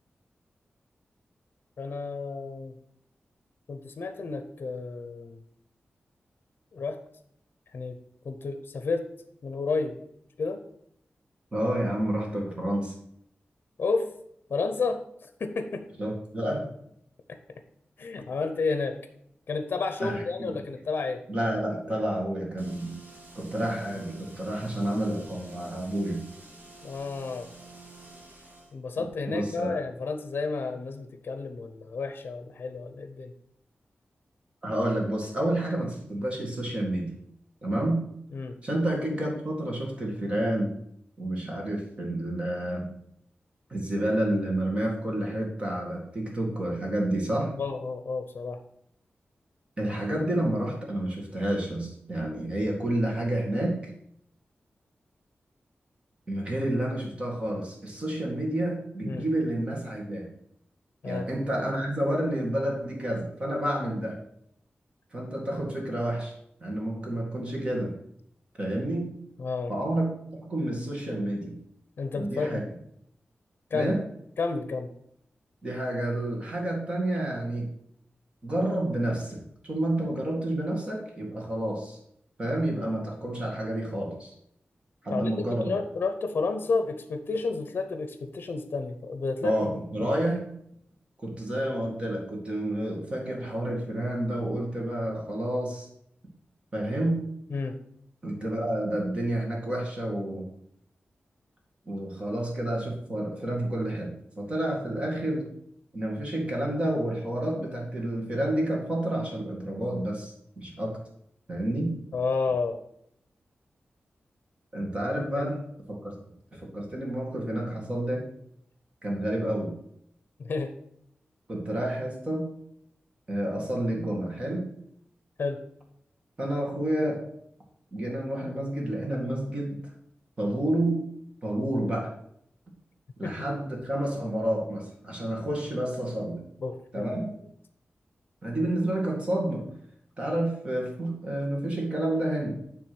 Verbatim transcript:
أنا كنت سمعت إنك آه، رحت، يعني كنت سافرت من قريب مش كده؟ اه يا عم رحت فرنسا. أوف، فرنسا. شفت بقى. عملت إيه هناك؟ كانت تبع شغل يعني احكي. ولا كانت تبع إيه؟ لا لا تبع ابويا كان. كنت رايح عادي، كنت رايح عشان اعمل لقاء مع ابويا. آه، انبسطت هناك بص، بقى؟ يعني فرنسا زي ما الناس بتتكلم ولا وحشة ولا حلوة ولا إيه الدنيا؟ هقول لك. بص، اول حاجه ما تصدقش السوشيال ميديا. تمام. امم. عشان انت اكيد جات فتره شفت الفيران ومش عارف ال- الزباله اللي مرميه في كل حته على التيك توك والحاجات دي، صح؟ آه آه آه بصراحة. الحاجات دي لما رحت انا ما شفتهاش، بس يعني هي كل حاجه هناك من غير اللي انا شفتها خالص. السوشيال ميديا بتجيب امم. اللي الناس عايزاه. يعني آه. انت، انا عايز اوري البلد دي كذا فانا بعمل ده، فانت تاخد فكره وحشه لان ممكن ما تكونش كده. فاهمني؟ آه. فعمرك ما تحكم من السوشيال ميديا. أنت دي بتفكر. حاجه. كمل. ايه؟ كمل كمل. دي حاجه. الحاجه التانيه يعني جرب بنفسك. طول ما انت ما جربتش بنفسك يبقى خلاص. فاهم؟ يبقى ما تحكمش على الحاجه دي خالص لحد يعني ما انت كنت تجرب. رحت رحت فرنسا باكسبكتيشنز وطلعت باكسبكتيشنز تانية، طلعت ب- اه كنت رايح. كنت زي ما قلت لك، كنت فاكر حوار الفيران ده وقلت بقى خلاص. فاهم؟ امم. قلت بقى ده الدنيا هناك وحشة و... وخلاص كده أشوف فيران في كل حتة. فطلع في الآخر إن مفيش الكلام ده، والحوارات بتاعت الفيران دي كانت فترة عشان الإضرابات بس مش أكتر. فاهمني؟ اه. أنت عارف بقى، فهمت. فكرت فكرتني بموقف هناك حصل لي. كان غريب أوي. كنت رايح يا اسطى آه، أصلي الجمعة. حلو. حلو. فأنا وأخويا جينا نروح المسجد، لقينا المسجد طابوره طابور بقى لحد خمس عمارات مثلا عشان اخش بس اصلي. اوف. تمام. فدي بالنسبه لي كانت صدمه. انت عارف، آه، ف- آه، مفيش الكلام ده هنا.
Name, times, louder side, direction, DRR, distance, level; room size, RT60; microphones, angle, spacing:
voice 1, 1.8-2.7 3.7-5.4 6.7-7.0 7.7-8.0 8.2-9.0 9.4-10.0 10.4-10.6 13.8-14.1 14.5-15.0 15.4-15.8 17.3-17.4 18.0-19.0 19.5-21.2 26.8-27.5 28.7-33.3 38.3-38.5 47.6-48.6 59.0-59.3 61.0-61.3 69.4-69.7 72.0-72.7 73.7-74.0 74.4-74.9 85.1-89.5 90.0-90.1 97.5-97.8 112.1-112.8 115.3-115.5 120.4-120.7 125.4-125.6 133.2-133.3 136.6-137.1, left 4 dB, 60° left, 8 dB, 0.7 m, -31 dB
voice 2, 11.5-12.9 16.0-16.7 20.0-20.6 21.3-22.9 23.4-26.2 29.0-29.7 34.6-37.1 37.6-38.1 38.6-40.7 41.2-42.9 43.7-47.5 49.8-53.8 56.3-60.3 61.0-64.2 65.1-66.3 66.6-68.0 68.6-69.1 69.7-71.6 72.1-72.6 73.7-74.0 75.6-77.7 78.4-82.0 82.4-84.3 85.0-85.7 89.4-90.5 91.2-95.9 96.7-97.3 98.2-100.5 101.9-105.5 105.9-111.0 111.5-111.9 114.7-115.6 115.9-116.2 116.5-118.3 119.0-119.7 121.5-122.5 123.3-124.7 126.4-127.2 127.9-129.8 130.4-131.1 131.4-132.1 133.2-136.4 136.9-137.3 138.4-139.7 140.2-142.6, right 1 dB, 30° right, -1 dB, 1.9 m, -29 dB
sound 1, 22.6-28.7, right 2 dB, 50° right, 1.7 m, -49 dB
9.7 x 3.5 x 6.0 m, 0.72 s
wide cardioid pair, 175°, 4 cm